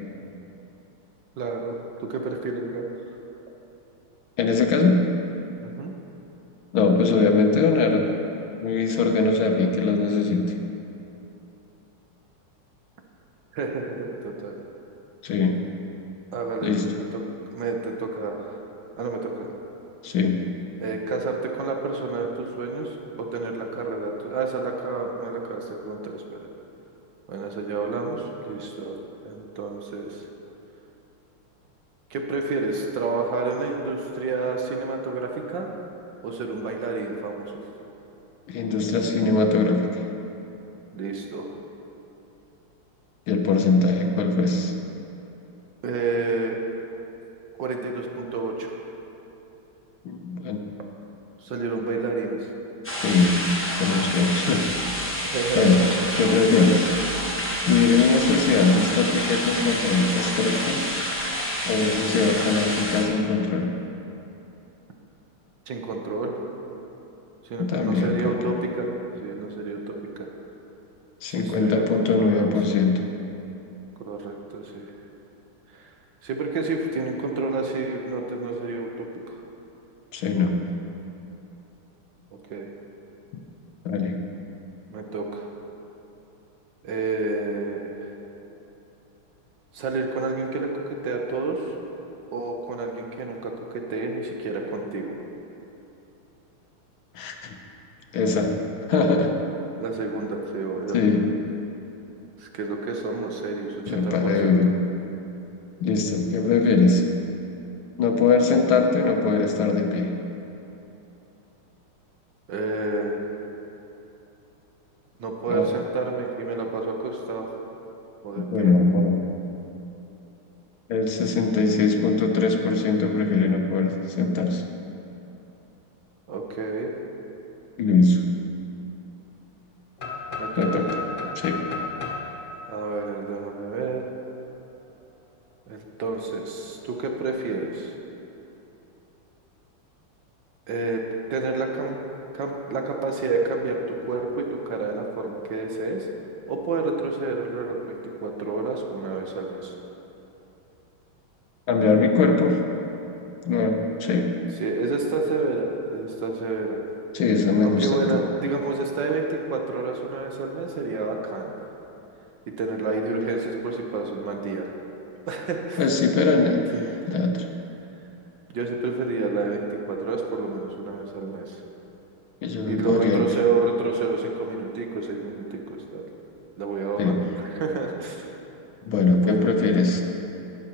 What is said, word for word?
Claro, ¿tú qué prefieres, bro? En ese caso, Ujú. no, pues obviamente donar mis órganos a alguien que los necesite. Total. Sí, Hágale, listo. te, to- me, te toca. Ah, no me toca. Sí. Eh, ¿casarte con la persona de tus sueños o tener la carrera de tu- Ah, esa la acaba, me la acabaste de preguntar, espera. Bueno, eso ya hablamos. Listo. Entonces, ¿qué prefieres? ¿Trabajar en la industria cinematográfica o ser un bailarín famoso? Industria cinematográfica. Listo. ¿Y el porcentaje cuál fue? Eh, cuarenta y dos punto ocho. Bueno, Salieron bailarines. sí, conozco. Bueno, ¿qué prefieres? ¿Vivir en una sociedad distópica con control estricto o una sociedad anárquica sin control? Sin control. Si no, no También sería control. utópica. Sí, no sería utópica. Sí, estoy de cincuenta punto acuerdo nueve con por eso. ciento Correcto, sí. Sí, porque si tiene un control así, no, te- no sería utópico. Sí, no. Ok, Vale. me toca. Eh, ¿Salir con alguien que le coquetea a todos o con alguien que nunca coquetee ni siquiera contigo? Esa. La segunda, sí, obviamente. Sí, Es que es lo que somos, serios, me ochenta por parece ciento duro. Listo, ¿qué prefieres? No poder sentarte o no poder estar de pie. Eh, no poder No, sentarme y me la paso acostado o de pie. bueno, el sesenta y seis punto tres por ciento prefiere no poder sentarse. Ok, Listo, me me toca. toca. Sí, A ver, déjame ver. Entonces, ¿tú qué prefieres? Eh, ¿tener la, cam- cam- la capacidad de cambiar tu cuerpo y tu cara de la forma que desees? ¿O poder retroceder el reloj veinticuatro horas una vez al mes? cambiar mi cuerpo. No, sí, Sí, esa está severa, esa está severa. sí, eso me Aunque gusta un bueno, poco. digamos, esta de veinticuatro horas una vez al mes sería bacana. Y tenerla ahí de urgencias por si pasa un mal día. Pues sí, pero no, Sí. la otra. Yo sí preferiría la de veinticuatro horas por lo menos una vez al mes. Y yo Y me lo podría, retrocedo, retrocedo cinco minuticos, seis minuticos, tal. La voy a bajar. sí. Bueno, ¿qué Bueno, prefieres?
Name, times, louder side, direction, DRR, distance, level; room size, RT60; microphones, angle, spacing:
voice 1, 1.4-2.8 5.6-5.9 13.5-14.5 16.3-16.7 17.0-17.2 17.5-18.5 19.0-19.5 20.8-26.5 27.3-29.0 29.2-30.2 32.1-35.7 36.2-37.5 40.9-41.5 45.8-46.6 47.6-48.7 51.4-52.4 55.2-56.1 56.5-56.9 65.7-66.3 67.4-68.9 69.2-70.3 71.3-72.5 74.1-74.8 75.7-75.9 76.2-79.4 82.5-82.7 84.9-85.5 86.8-88.1 89.7-91.8 92.3-95.1 98.9-99.0 99.8-101.0 102.4-104.6 112.5-113.3 115.2-117.5 118.2-118.7 126.3-126.9 130.4-130.9 132.7-134.1 135.7-137.9 140.7-141.0 141.3-142.0 142.3-146.1 146.5-149.7 154.6-156.8 157.6-161.6 162.6-164.7 165.3-165.9 166.7-167.1 168.5-171.6 172.7-176.0 176.6-178.2 179.2-179.5, right 3 dB, 65° right, 2 dB, 1.5 m, -29 dB
voice 2, 4.4-5.0 6.7-8.1 8.6-10.4 15.2-15.6 16.6-16.8 20.0-20.4 38.5-40.0 43.3-44.7 50.1-50.6 53.0-53.4 53.8-54.7 55.5-55.8 56.2-56.8 57.7-60.8 61.7-63.7 67.6-68.5 71.2-73.0 80.1-80.6 83.3-83.4 83.9-84.2 97.2-97.6 98.1-98.5 98.9-99.3 100.9-101.2 103.8-104.7 105.8-107.0 108.0-110.1 115.5-115.7 118.4-119.3 120.9-124.6 127.8-128.2 130.6-130.9 131.4-131.6 151.7-152.6 153.5-154.3 157.1-158.0 165.8-166.8 167.1-167.5 172.4-173.2 177.0-177.2 178.9-180.0, left 4 dB, 75° left, 4 dB, 1.6 m, -21 dB
sound 1, 52.8-63.1, equal, 10° left, 0.8 m, -29 dB
sound 2, 130.0-133.8, left 3 dB, 40° left, 0.7 m, -34 dB
17.5 x 11.0 x 3.0 m, 3.0 s
omnidirectional pair, 2.4 m